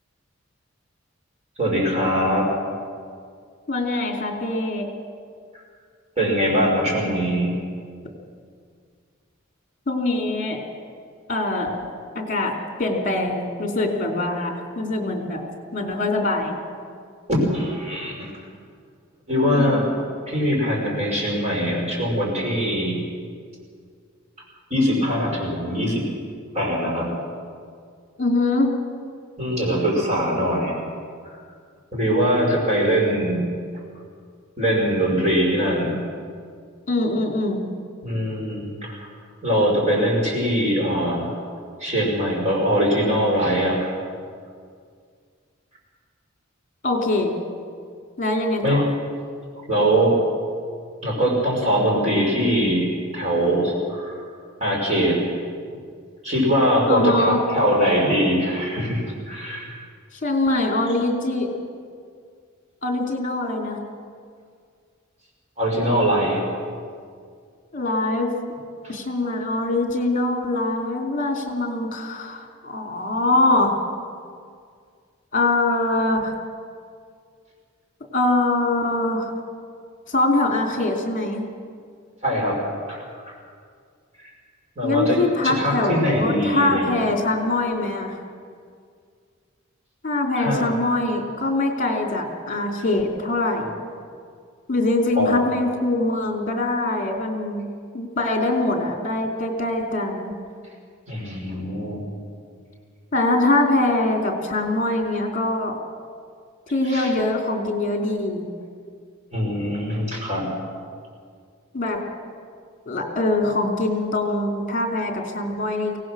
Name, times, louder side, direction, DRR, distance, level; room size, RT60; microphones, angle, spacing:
voice 1, 1.6-2.5 6.2-7.5 17.3-18.3 19.3-19.9 20.3-23.0 24.7-26.0 26.5-27.1 29.4-30.8 31.9-33.5 34.6-36.0 38.0-39.1 39.4-41.3 41.8-43.9 48.6-48.8 49.7-50.2 51.0-52.9 53.1-54.1 54.6-55.2 56.2-59.7 65.6-66.4 82.2-82.6 82.9-83.0 84.8-87.0 90.4-90.7 95.2-95.4 101.1-102.0 106.9-107.1 109.3-110.4, equal, 35° right, -2 dB, 5.6 m, -22 dB
voice 2, 3.7-4.9 9.9-10.6 11.3-11.8 12.1-12.5 12.8-16.6 19.4-19.8 28.2-28.7 36.9-37.6 46.8-47.3 48.2-48.8 56.9-57.4 60.2-61.5 62.8-63.8 67.7-68.3 68.9-73.8 75.3-76.4 78.1-79.3 80.1-81.4 84.8-88.2 90.0-93.8 94.7-97.6 97.9-100.3 103.1-105.8 106.7-108.5 111.7-112.0 112.9-116.0, left 2 dB, 40° left, 2 dB, 3.0 m, -23 dB
23.5 x 17.5 x 6.3 m, 2.1 s
head